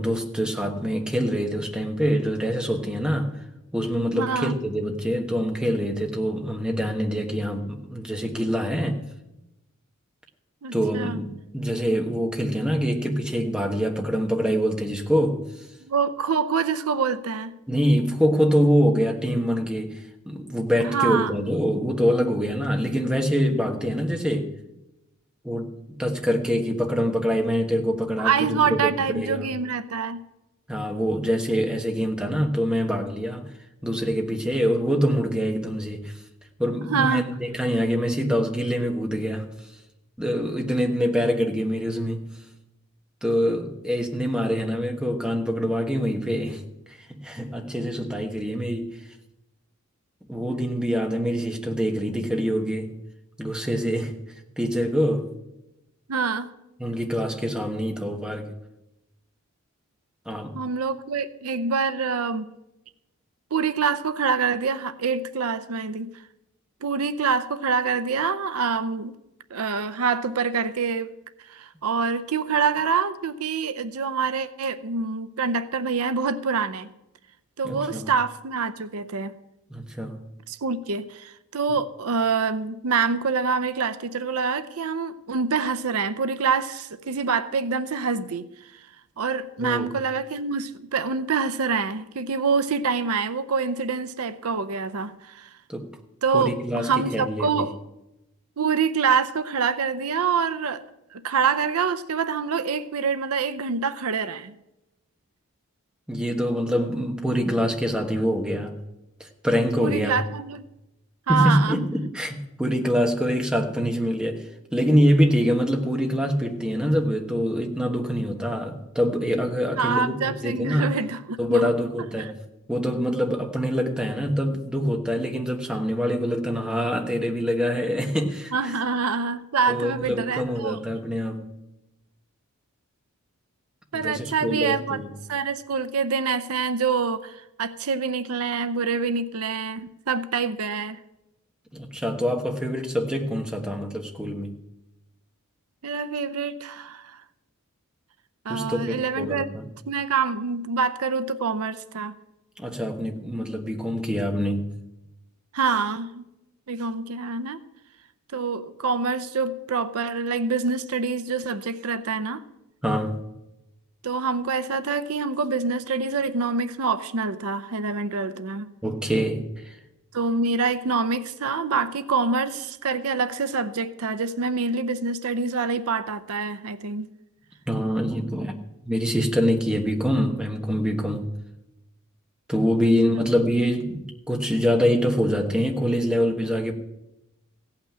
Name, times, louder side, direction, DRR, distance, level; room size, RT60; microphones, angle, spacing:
voice 1, 0.0-3.4 3.7-9.0 10.7-15.7 17.7-24.5 25.4-29.5 30.7-33.5 33.8-36.1 36.6-39.5 40.2-42.4 43.2-49.0 50.3-53.0 53.4-54.2 54.6-55.3 56.8-58.5 60.2-60.6 77.6-78.1 79.7-80.3 89.6-89.9 95.7-95.9 96.3-97.7 106.1-108.8 109.2-110.1 111.3-120.9 121.4-122.4 122.7-128.8 129.7-131.5 133.9-135.1 141.7-144.6 148.5-149.7 152.6-154.7 162.8-163.2 168.8-169.8 177.7-178.6 178.8-181.3 182.5-186.7, equal, 5° right, 2 dB, 1.3 m, -25 dB
voice 2, 4.1-4.6 10.6-11.2 15.9-17.5 20.8-21.3 28.2-30.2 36.8-37.3 56.1-56.5 60.5-62.5 63.5-66.1 66.8-69.1 69.5-71.1 71.5-76.9 77.6-79.3 80.5-88.5 89.2-95.5 96.2-97.8 98.6-100.8 101.1-104.5 109.8-110.6 111.3-111.8 119.8-121.7 122.2-122.3 128.5-130.8 133.9-135.0 135.3-141.0 145.8-147.2 148.4-149.5 149.9-152.1 155.5-156.2 156.7-157.6 158.3-162.4 164.0-168.7 170.1-177.1 183.1-183.2, right 5 dB, 80° right, 13 dB, 0.6 m, -26 dB
16.0 x 5.9 x 8.9 m, 0.93 s
head